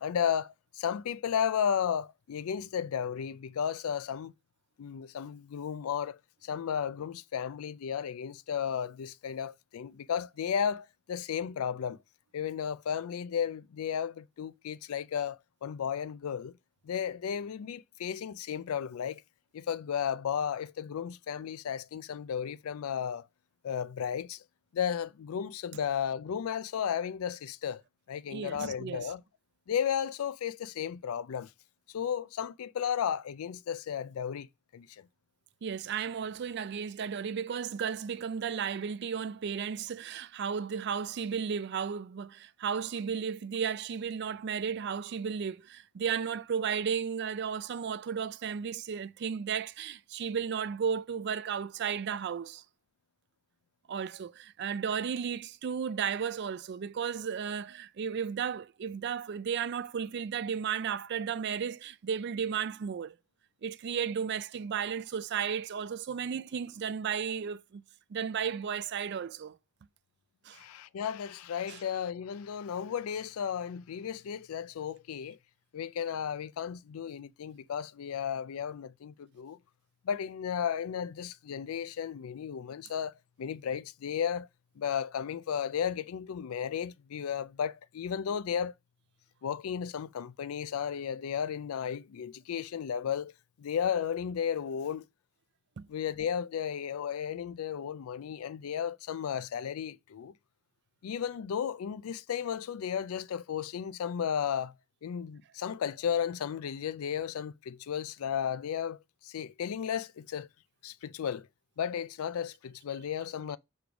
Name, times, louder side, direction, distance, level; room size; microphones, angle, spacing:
voice 1, 0.0-4.3 4.8-12.0 12.3-16.6 16.8-19.2 19.5-23.3 23.6-24.4 24.7-27.8 28.1-29.2 29.7-31.5 31.9-34.5 34.7-35.1 70.5-75.4 75.7-79.6 80.0-84.5 84.8-88.7 89.4-93.3 93.6-95.1 95.9-100.3 101.0-104.7 105.0-110.5 110.8-111.5 111.8-113.6, left 8 dB, 85° left, 0.4 m, -34 dB
voice 2, 28.3-29.1 35.6-52.6 53.9-63.1 63.6-67.8 68.1-69.6 70.4-70.6 71.7-71.8 95.8-95.9, right 7 dB, 55° right, 0.4 m, -34 dB
6.8 x 3.1 x 4.9 m
head